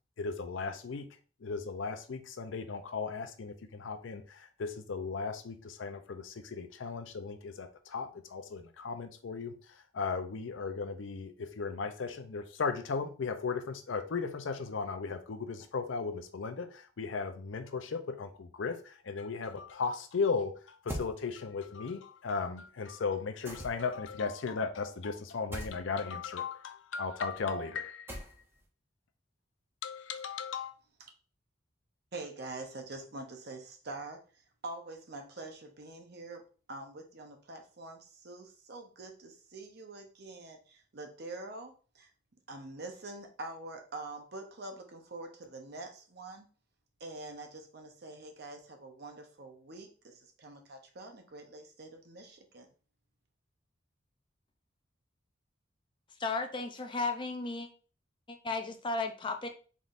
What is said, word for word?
It is the last week. It is the last week Sunday. Don't call asking if you can hop in. This is the last week to sign up for the sixty day challenge. The link is at the top. It's also in the comments for you. Uh, we are going to be, if you're in my session, there's Sergeant Tell them we have four different, uh, three different sessions going on. We have Google Business Profile with Miss Belinda. We have mentorship with Uncle Griff, and then we have apostille facilitation with me. Um, and so make sure you sign up. And if you guys hear that, that's the business phone ringing. I got to answer it. I'll talk to y'all later. Hey guys, I just want to say Star, always my pleasure being here um, with you on the platform. Sue, so good to see you again. Ladero, I'm missing our uh, book club, looking forward to the next one. And I just want to say, hey guys, have a wonderful week. This is Pamela Cottrell in the Great Lakes State of Michigan. Star, thanks for having me. I just thought I'd pop it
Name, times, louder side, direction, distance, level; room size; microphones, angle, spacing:
voice 1, 0.2-1.1 1.4-9.6 9.9-28.1 29.8-30.7, left 5 dB, 85° left, 0.5 m, -36 dB
sound 1, 20.9-21.1 23.5-24.0 25.5-25.8 28.1-28.6, equal, 10° right, 0.7 m, -40 dB
voice 2, 32.1-34.2 34.6-36.4 36.7-42.1 42.5-46.5 47.0-52.7, right 2 dB, 60° right, 0.8 m, -45 dB
voice 3, 56.2-57.7 58.3-59.5, left 3 dB, 25° left, 0.5 m, -34 dB
3.9 x 3.7 x 2.5 m
head